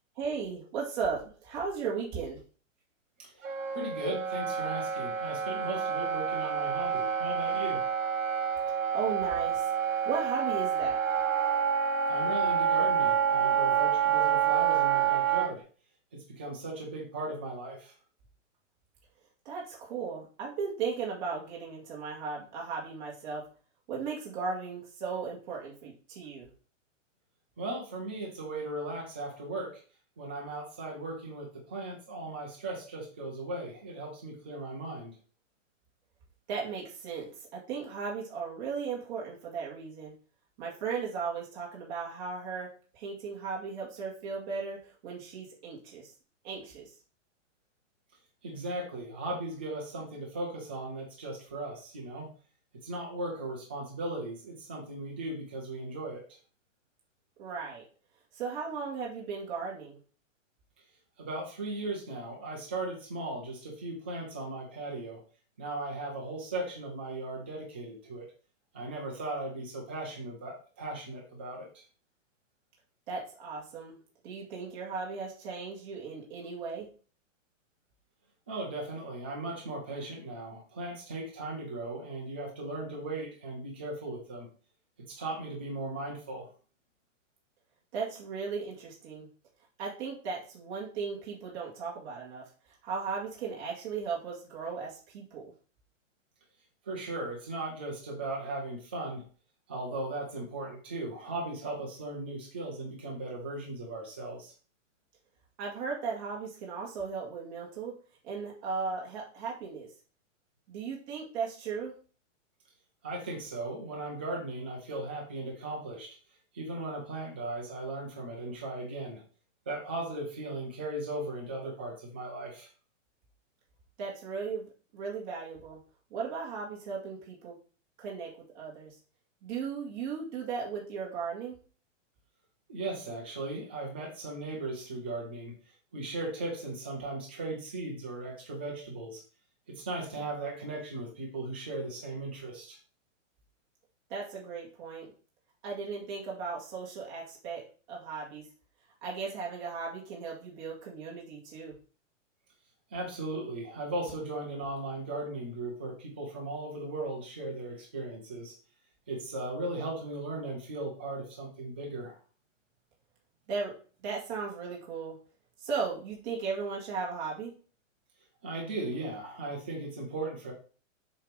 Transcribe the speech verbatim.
Hey, what's up? How's your weekend? Pretty good, thanks for asking. I spent most of it working on my hobby. How about you? Oh, nice. What hobby is that? I'm really into gardening. I grow vegetables and flowers in my backyard. It's become such a big part of my life. That's cool. I've been thinking about getting into my hob- a hobby myself. What makes gardening so important for, to you? Well, for me, it's a way to relax after work. When I'm outside working with the plants, all my stress just goes away. It helps me clear my mind. That makes sense. I think hobbies are really important for that reason. My friend is always talking about how her painting hobby helps her feel better when she's anxious. Anxious. Exactly. Hobbies give us something to focus on that's just for us, you know? It's not work or responsibilities, it's something we do because we enjoy it. Right. So how long have you been gardening? About three years now, I started small, just a few plants on my patio. Now I have a whole section of my yard dedicated to it. I never thought I'd be so passionate about, passionate about it. That's awesome. Do you think your hobby has changed you in any way? Oh, definitely. I'm much more patient now. Plants take time to grow, and you have to learn to wait and be careful with them. It's taught me to be more mindful. That's really interesting. I think that's one thing people don't talk about enough, how hobbies can actually help us grow as people. For sure, it's not just about having fun, although that's important too. Hobbies help us learn new skills and become better versions of ourselves. I've heard that hobbies can also help with mental and uh, ha- happiness. Do you think that's true? I think so. When I'm gardening, I feel happy and accomplished. Even when a plant dies, I learn from it and try again. That positive feeling carries over into other parts of my life. That's really, really valuable. What about hobbies helping people connect with others? Do you do that with your gardening? Yes, actually, I've met some neighbors through gardening. We share tips and sometimes trade seeds or extra vegetables. It's nice to have that connection with people who share the same interest. That's a great point. I didn't think about social aspect of hobbies. I guess having a hobby can help you build community too. Absolutely. I've also joined an online gardening group where people from all over the world share their experiences. It's uh, really helped me learn and feel part of something bigger. That that sounds really cool. So, you think everyone should have a hobby? I do, yeah. I think it's important for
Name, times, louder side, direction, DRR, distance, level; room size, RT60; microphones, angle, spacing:
voice 1, 0.2-2.4 8.9-9.7 10.1-11.0 19.5-23.5 23.9-26.5 36.5-40.1 40.6-42.7 42.9-46.1 46.4-46.9 57.4-57.8 58.3-60.0 73.1-74.0 74.2-76.9 87.9-89.3 89.8-92.4 92.8-95.5 105.6-107.9 108.2-109.9 110.7-111.9 124.0-125.8 126.1-127.6 128.0-128.9 129.4-131.6 144.1-145.1 145.6-148.5 149.0-151.8 163.5-163.7 164.0-165.2 165.6-167.5, right 5 dB, 35° right, -3 dB, 1.9 m, -36 dB
Wind instrument woodwind instrument, 3.4-15.5, right 8 dB, 90° right, 1.6 m, -28 dB
voice 2, 3.7-7.8 12.1-15.6 16.1-17.9 27.6-29.8 30.2-35.1 48.4-52.3 52.8-56.2 61.2-65.2 65.6-68.3 68.7-71.8 78.5-84.5 85.0-86.5 96.9-99.2 99.7-104.5 113.0-116.2 116.5-119.2 119.7-122.7 132.7-135.5 135.9-139.2 139.7-142.8 152.9-158.5 159.1-162.1 168.4-170.5, right 2 dB, 10° right, -1 dB, 0.3 m, -37 dB
7.5 x 2.9 x 5.0 m, 0.38 s
hypercardioid pair, 160°, 39 cm